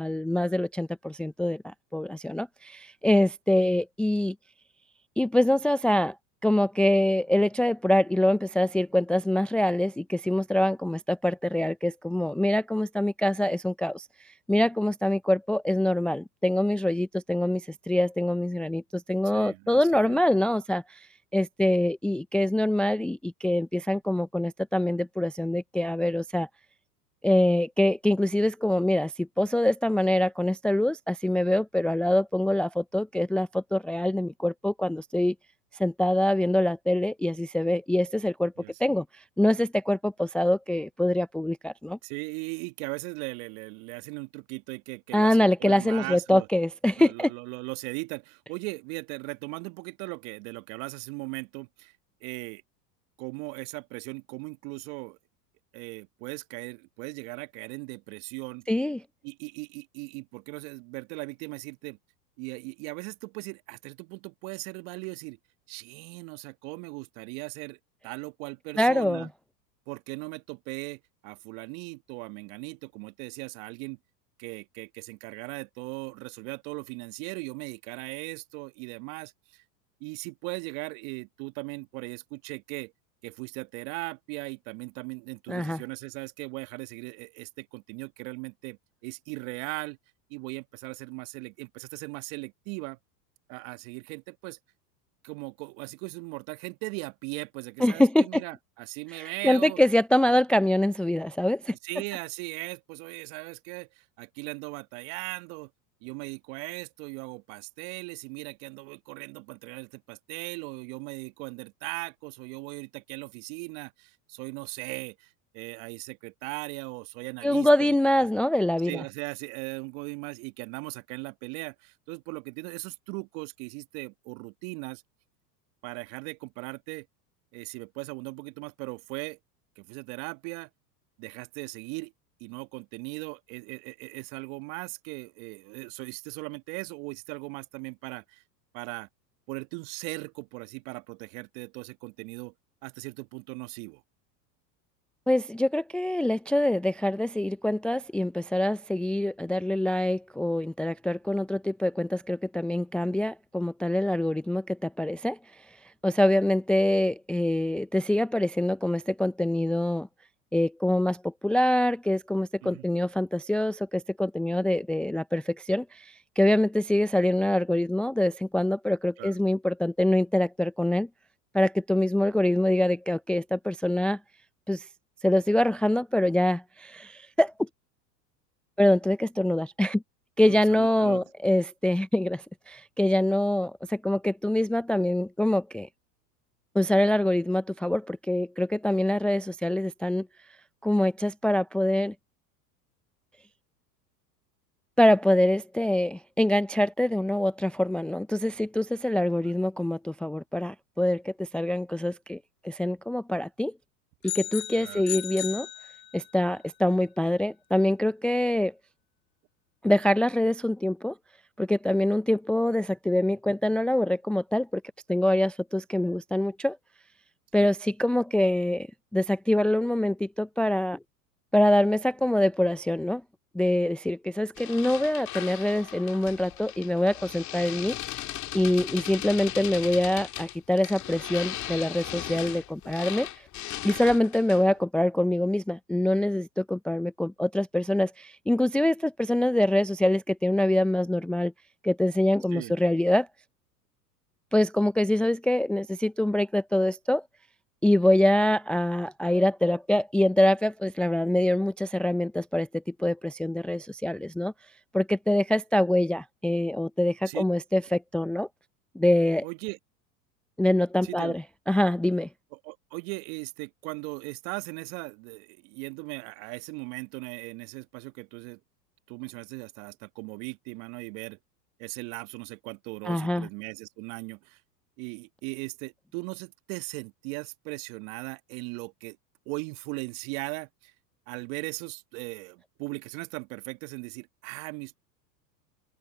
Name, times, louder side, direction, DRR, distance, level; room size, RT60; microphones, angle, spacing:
voice 1, 0.0-4.4 5.2-6.2 6.4-14.1 14.5-21.1 21.3-26.5 27.2-35.3 35.8-38.5 38.8-39.1 39.4-42.0 45.1-47.3 58.7-59.0 68.8-69.3 85.5-85.8 97.8-98.4 99.1-101.8 117.4-119.0 145.3-155.4 156.0-160.1 160.5-171.1 171.5-174.2 174.7-174.8 175.2-177.7 178.8-180.0 180.4-185.9 186.7-190.3 190.8-192.1 195.0-202.4 202.6-203.7 204.2-205.7 206.1-208.7 209.8-211.1 211.6-214.8 215.1-216.8 217.5-218.9 219.1-221.0 221.5-223.2 223.5-228.0 228.5-233.3 233.8-241.5 241.8-243.3 244.5-247.2 247.8-254.5 254.9-258.5 258.9-259.4 260.6-262.3 273.0-273.5, left 1 dB, ahead, 0.5 m, -25 dB
voice 2, 19.3-20.2 38.6-38.7 42.0-46.5 47.0-51.9 52.2-52.6 53.2-55.2 55.7-58.7 59.2-62.0 62.4-65.4 65.7-69.3 69.9-74.0 74.4-79.6 80.0-82.9 83.2-90.0 90.3-93.0 93.5-94.6 95.2-99.8 100.3-100.4 101.7-105.7 106.0-118.0 118.8-125.0 125.8-127.1 127.5-129.4 129.8-130.7 131.2-132.1 132.4-138.4 138.7-139.1 139.5-142.5 142.8-144.0 162.6-162.9 169.2-169.4 180.4-181.2 204.8-205.0 217.6-217.7 242.5-242.7 257.3-257.4 259.4-259.8 261.0-261.4 262.5-268.6 269.1-271.4 271.8-274.6 275.0-279.2 279.5-280.9 281.3-285.0, right 31 dB, 50° right, 1.8 m, -38 dB
sound 1, 204.3-206.4, left 14 dB, 75° left, 2.1 m, -35 dB
sound 2, 224.6-234.8, left 13 dB, 35° left, 2.3 m, -37 dB
open air
hypercardioid pair, 95°, 50 cm